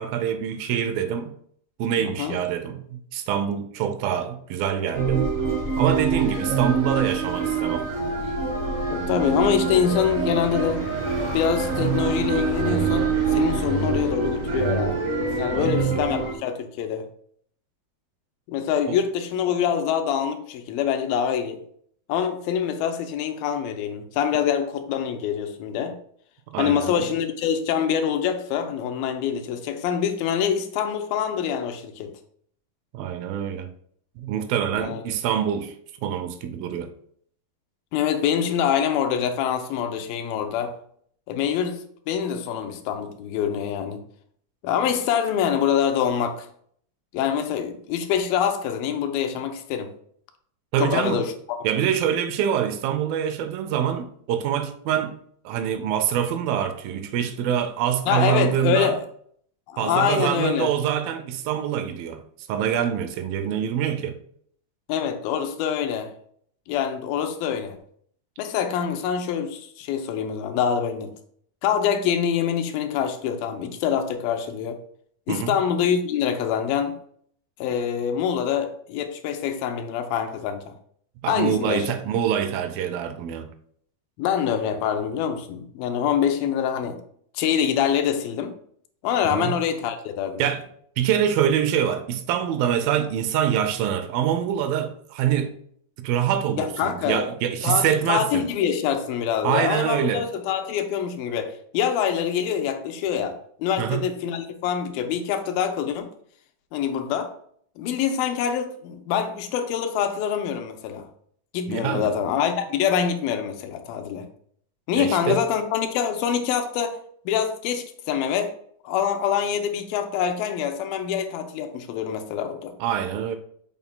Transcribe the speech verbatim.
Sakarya Büyükşehir dedim. Bu Hı neymiş hı. ya dedim. İstanbul çok daha güzel geldi. Ama dediğim gibi İstanbul'da da yaşamak istemem. Tabii ama işte insan genelde de biraz teknolojiyle ilgileniyorsan senin sorunun oraya doğru götürüyor ya. Yani böyle bir sistem yapmışlar Türkiye'de. Mesela yurt dışında bu biraz daha dağınık bir şekilde bence daha iyi. Ama senin mesela seçeneğin kalmıyor diyelim. Sen biraz yani kodlarla ilgileniyorsun bir de. Hani masa Aynen. başında bir çalışacağın bir yer olacaksa, hani online değil de çalışacaksan büyük ihtimalle İstanbul falandır yani o şirket. Aynen öyle. Muhtemelen Yani İstanbul sonumuz gibi duruyor. evet benim şimdi ailem orada, referansım orada, şeyim orada. E, mecbur benim de sonum İstanbul gibi görünüyor yani. Ama isterdim yani buralarda olmak. Yani mesela üç beş lira az kazanayım burada yaşamak isterim. Tabii Sokakta da canım. üşütmem. Ya bir de şöyle bir şey var. İstanbul'da yaşadığın zaman otomatikman hani masrafın da artıyor. üç beş lira az Ha evet kazandığında öyle. fazla Aynen kazandığında o öyle. zaten İstanbul'a gidiyor. Sana gelmiyor. Senin cebine girmiyor ki. Evet orası da öyle. Yani orası da öyle. Mesela kanka sana şöyle bir şey sorayım o zaman daha da böyle net. Kalacak yerini yemeni içmeni karşılıyor tamam mı? İki tarafta karşılıyor. Hı hı. İstanbul'da yüz bin lira kazanacaksın. Ee, Muğla'da yetmiş beş seksen bin lira falan kazanacaksın. Ben Hangisinde Muğla'yı te- yaşayacaksın? Muğla'yı tercih ederdim ya. Ben de öyle yapardım biliyor musun? Yani on beş yirmi lira hani şeyi de giderleri de sildim. Ona Hı rağmen hı. orayı tercih ederdim. Ya bir kere şöyle bir şey var. İstanbul'da mesela insan yaşlanır ama Muğla'da hani rahat Ya olursun. kanka Ya, ya tatil, tatil hissetmezsin. gibi yaşarsın biraz ya. Yani Aynen ben burada öyle. mesela tatil yapıyormuşum gibi. Yaz ayları geliyor yaklaşıyor ya. Hı hı. Üniversitede finalleri falan bitiyor. Bir iki hafta daha kalıyorum. Hani burada. Bildiğin sanki her yıl ben üç dört yıldır tatil aramıyorum mesela. Gitmiyorum da Yani zaten. Ailem biliyor ben gitmiyorum mesela tatile. ya Niye kanka? işte Zaten son iki, son iki hafta biraz geç gitsem eve. Alan, Alanya'da bir iki hafta erken gelsem ben bir ay tatil yapmış oluyorum mesela orada. aynen öyle.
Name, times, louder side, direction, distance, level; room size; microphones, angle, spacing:
voice 1, 0.0-1.4 1.8-5.2 5.8-7.9 15.5-16.1 18.9-19.0 26.5-27.0 32.9-33.7 34.2-35.7 36.0-36.9 50.7-51.2 51.6-55.2 55.5-59.0 59.8-62.2 62.5-64.2 75.3-75.6 81.2-83.5 89.3-89.6 90.4-90.7 91.0-95.6 96.0-98.5 99.4-100.3 103.8-104.1 111.7-112.1 115.0-115.4 122.8-123.4, right 9 dB, 85° right, 2.4 m, -25 dB
voice 2, 2.0-2.4 8.9-10.8 11.3-15.0 15.4-17.0 18.5-21.6 22.1-25.9 26.6-32.1 34.8-35.0 37.9-40.7 41.3-44.0 44.6-46.5 47.1-49.9 50.8-51.8 58.1-59.0 59.7-60.7 64.9-66.1 66.7-67.8 68.4-71.1 71.6-74.8 75.3-77.0 77.6-80.7 81.3-81.9 84.2-87.0 87.3-88.5 89.0-90.5 96.5-97.3 97.6-106.1 106.7-107.3 107.8-111.1 111.5-114.3 114.9-117.0 117.3-118.5 118.8-122.7, left 8 dB, 80° left, 2.4 m, -25 dB
sound 1, 4.9-16.3, right 5 dB, 25° right, 2.0 m, -25 dB
7.0 x 6.1 x 2.2 m
omnidirectional pair, 4.1 m